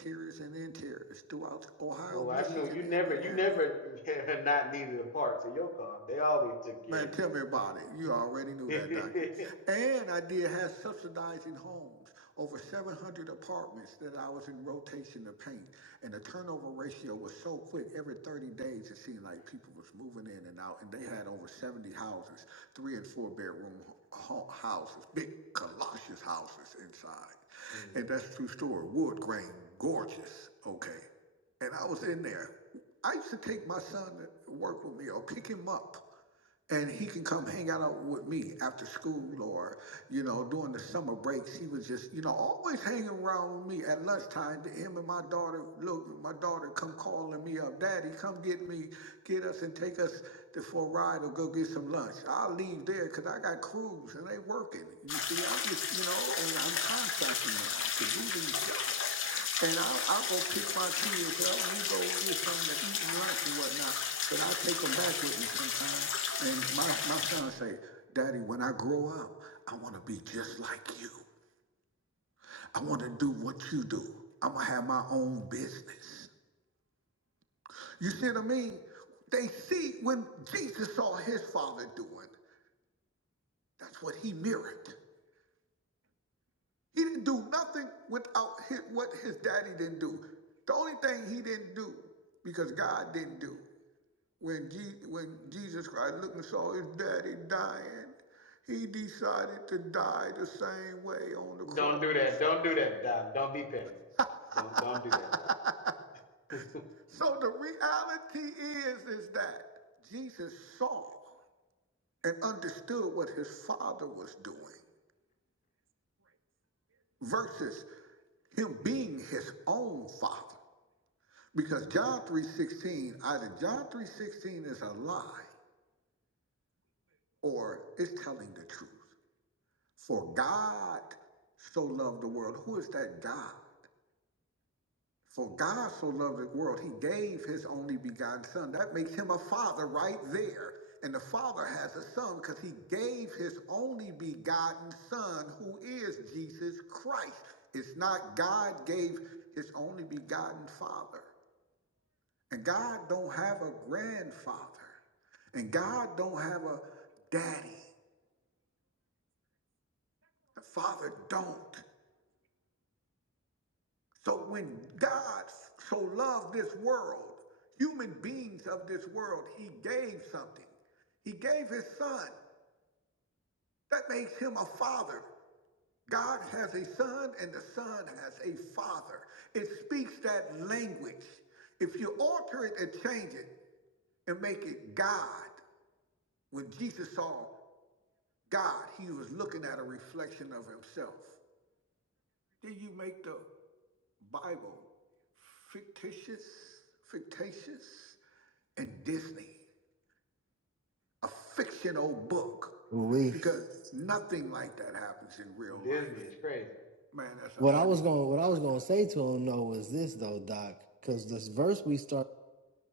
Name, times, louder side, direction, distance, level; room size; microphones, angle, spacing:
voice 1, 0.0-3.5 6.9-25.3 25.5-31.1 31.6-32.5 33.0-35.8 36.7-71.2 72.4-76.3 77.7-79.0 79.3-82.3 83.8-85.0 86.9-90.3 90.7-92.0 92.4-93.6 94.4-102.0 104.5-105.2 105.4-105.9 106.5-106.7 107.1-109.6 110.0-111.3 112.2-114.8 117.2-118.1 118.5-120.4 121.4-125.5 127.4-129.0 130.0-131.0 131.6-133.6 135.3-140.7 141.0-151.2 152.5-155.0 155.5-157.1 157.3-157.9 160.7-161.8 164.2-167.3 167.8-170.6 171.3-172.3 173.9-175.2 176.1-183.4 184.3-185.5 186.5-187.5 188.5-191.2 192.6-193.4 194.2-194.8 195.4-196.8 197.1-198.1 198.8-199.5 201.2-202.7 203.3-203.6 203.9-206.1 207.1-208.6, right 3 dB, 80° right, 2.5 m, -36 dB
voice 2, 2.1-7.1 8.7-9.3 27.7-28.0 101.6-103.9 104.6-105.0 106.5-106.8 205.7-206.7, left 2 dB, 40° left, 4.0 m, -33 dB
sound 1, 55.1-67.4, left 7 dB, 75° left, 3.1 m, -33 dB
voice 3, 202.9-203.4 207.6-210.7 211.0-212.2, right 3 dB, 45° right, 0.9 m, -30 dB
29.5 x 21.5 x 7.9 m
head